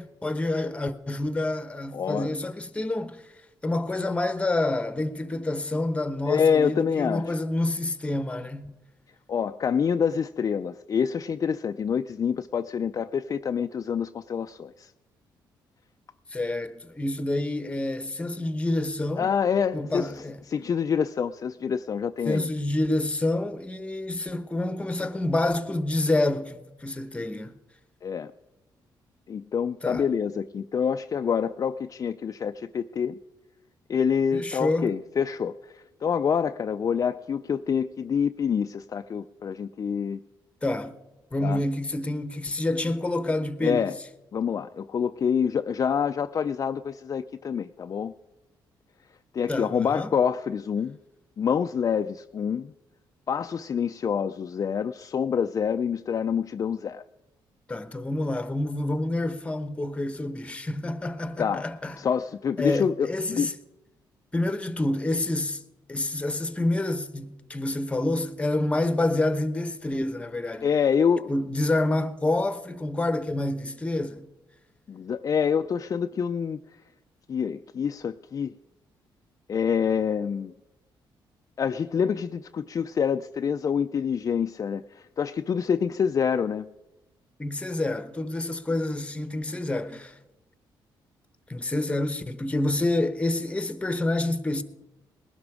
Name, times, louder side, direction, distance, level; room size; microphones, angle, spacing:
voice 1, 0.0-3.2 3.6-8.8 16.3-19.3 19.7-20.4 22.3-27.6 29.8-30.0 34.3-34.9 40.6-40.9 41.3-43.9 49.5-50.1 57.7-62.0 62.6-63.5 64.3-65.6 65.9-70.7 71.3-74.3 87.4-90.1 91.5-94.6, left 2 dB, 15° left, 1.0 m, -28 dB
voice 2, 1.9-2.3 6.3-7.3 9.3-14.9 19.2-20.1 20.5-22.5 28.0-28.3 29.3-33.2 33.9-40.2 41.4-41.6 43.6-43.9 44.3-48.1 49.3-51.0 51.4-52.7 53.3-57.0 61.4-61.7 62.0-63.5 70.6-71.3 74.9-76.6 77.3-78.5 79.5-80.5 81.6-86.7, left 7 dB, 40° left, 0.4 m, -26 dB
19.5 x 11.5 x 4.9 m
cardioid pair, 95°, 8 cm